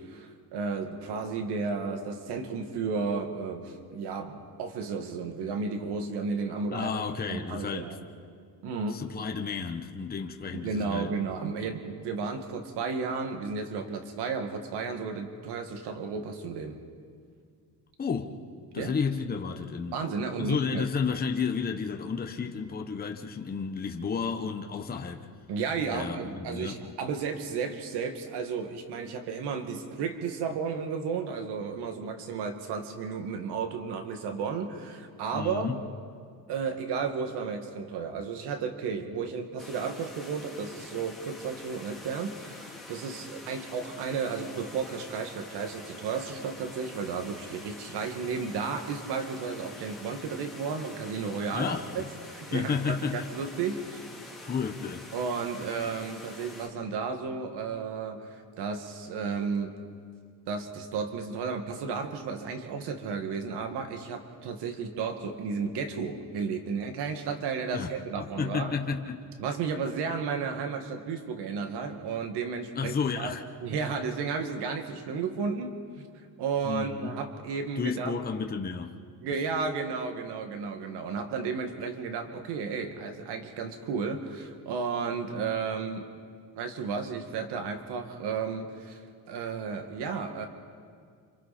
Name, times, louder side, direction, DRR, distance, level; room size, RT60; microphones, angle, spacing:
voice 1, 0.0-7.0 7.3-8.0 8.6-9.0 10.5-16.8 18.8-18.9 19.9-20.9 25.5-35.7 36.5-54.1 55.1-59.7 60.5-68.7 69.4-73.3 73.6-75.7 76.1-78.1 79.2-86.0 86.6-90.5, right 5 dB, 85° right, 5 dB, 2.2 m, -33 dB
voice 2, 6.7-8.0 8.9-11.1 18.0-18.4 18.7-20.0 20.4-25.3 25.9-26.8 35.3-35.8 51.5-51.9 52.5-53.2 54.4-55.1 67.7-67.9 68.4-69.2 72.7-73.4 76.6-77.1 77.8-79.0, left 5 dB, 25° left, 3 dB, 1.1 m, -32 dB
sound 1, 39.6-56.7, left 2 dB, ahead, 3.3 m, -46 dB
29.5 x 27.0 x 4.4 m, 2.1 s
cardioid pair, 150°, 39 cm